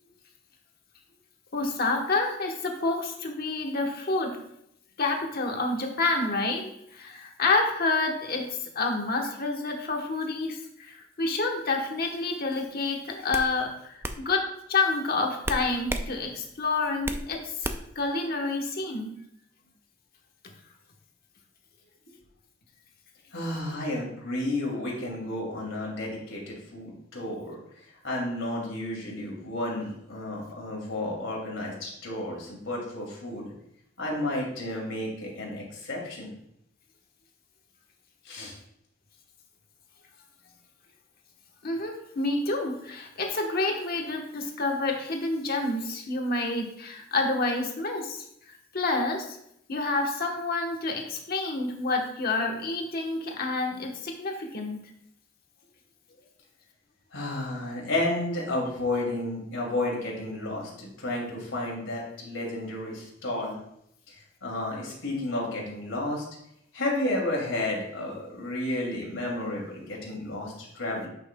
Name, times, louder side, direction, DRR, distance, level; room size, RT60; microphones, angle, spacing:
voice 1, 1.5-4.3 5.0-17.7 17.9-19.1 41.6-48.2 48.7-49.4 49.7-54.8 62.4-62.5, left 3 dB, 50° left, 2 dB, 1.1 m, -28 dB
sound 1, 12.5-12.7 13.3-13.5 14.0-14.2 15.4-16.1 16.5-17.3 17.6-18.0, right 1 dB, 10° right, 0.4 m, -32 dB
voice 2, 23.3-33.5 34.0-36.4 38.2-38.6 57.1-63.6 64.1-64.2 64.4-66.2 66.7-71.1, left 1 dB, 85° left, -2 dB, 2.6 m, -32 dB
10.0 x 5.8 x 2.2 m, 0.76 s
head